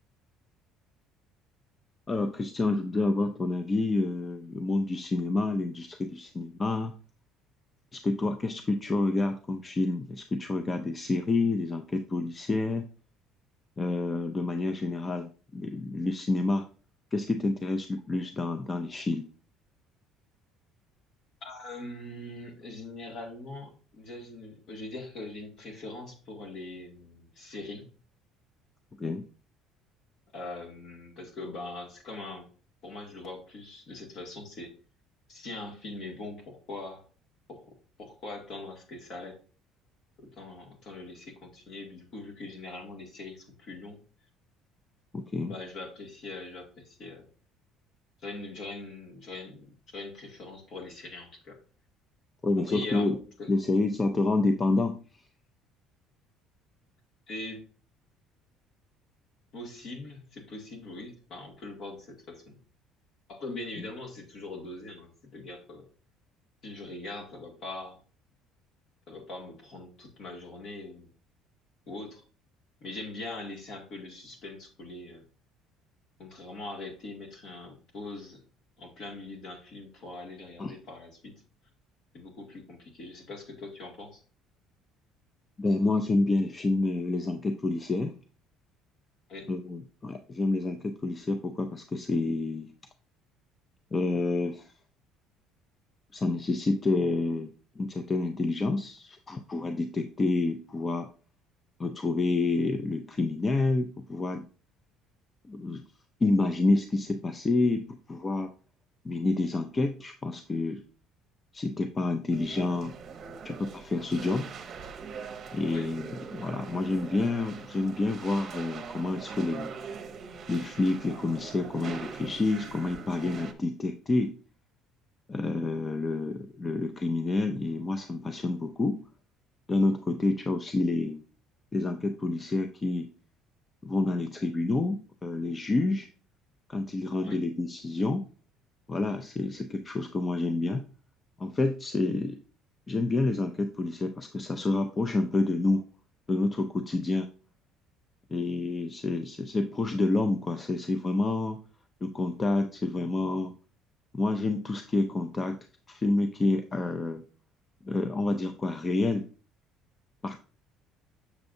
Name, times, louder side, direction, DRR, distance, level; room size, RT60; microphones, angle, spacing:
voice 1, 2.1-6.9 7.9-12.9 13.8-16.7 17.1-19.3 29.0-29.2 45.1-45.5 52.4-53.2 53.5-55.0 80.6-80.8 85.6-88.2 89.5-92.7 93.9-94.7 96.1-97.5 97.8-101.1 101.8-104.5 105.5-105.8 106.2-108.5 109.0-110.8 111.5-112.9 113.4-114.5 115.5-119.7 120.5-124.3 125.3-129.0 129.7-131.2 131.7-133.1 133.8-136.1 136.7-138.2 138.9-140.9 141.4-142.4 142.9-145.8 146.3-147.3 148.3-151.6 152.0-153.5 154.1-155.6 155.9-157.2 157.8-159.3 160.2-160.4, left 2 dB, 20° left, 7 dB, 0.5 m, -28 dB
voice 2, 21.4-27.9 30.3-32.5 32.8-34.7 35.3-37.1 37.5-39.3 40.2-44.0 45.4-47.3 48.2-51.6 52.6-53.1 53.4-53.5 57.3-57.6 59.5-62.6 63.3-65.9 66.6-68.0 69.1-71.1 71.9-72.2 72.8-75.3 76.2-78.4 78.8-81.3 82.1-84.2 89.3-89.5 115.7-115.9 137.2-137.4, left 2 dB, 45° left, 0 dB, 2.1 m, -42 dB
sound 1, 112.3-123.5, right 5 dB, 35° right, 0.8 m, -42 dB
7.0 x 6.6 x 2.6 m, 0.38 s
cardioid pair, 150°, 0 cm